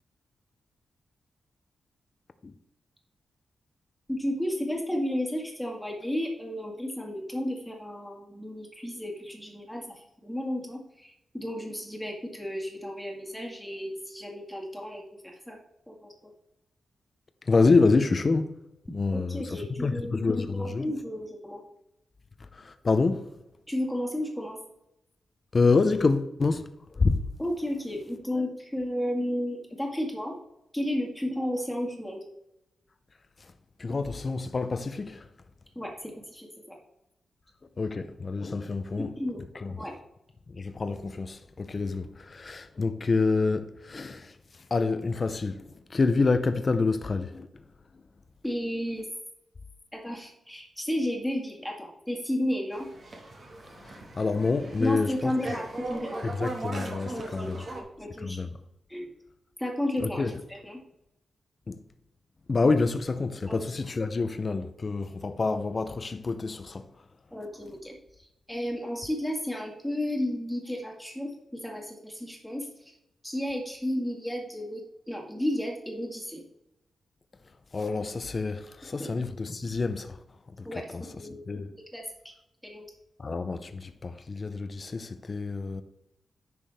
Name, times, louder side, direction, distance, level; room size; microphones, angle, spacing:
voice 1, 4.1-15.6 15.9-16.1 19.1-20.3 20.6-21.6 23.7-24.6 27.4-30.4 30.7-32.2 35.8-36.8 39.0-39.4 39.7-39.9 48.4-49.1 49.9-52.9 54.8-56.2 57.1-58.4 58.9-59.1 59.6-60.8 63.5-63.6 67.3-72.9 73.2-76.4 79.0-79.1 80.6-81.4 81.9-82.3 82.6-82.9, left 1 dB, ahead, 1.9 m, -33 dB
voice 2, 17.5-18.5 18.9-20.9 22.5-23.3 25.5-26.7 26.9-27.2 33.8-35.3 37.8-39.1 39.6-39.7 40.5-44.4 44.7-47.6 53.8-55.4 56.2-57.6 58.2-58.5 60.0-60.3 61.7-61.8 62.5-66.8 77.7-80.2 80.6-80.7 80.9-81.0 81.5-81.7 83.2-85.8, left 3 dB, 35° left, 0.6 m, -27 dB
sound 1, 52.7-57.8, right 2 dB, 45° right, 1.8 m, -39 dB
10.0 x 6.1 x 3.5 m
wide cardioid pair, 120°, 0 cm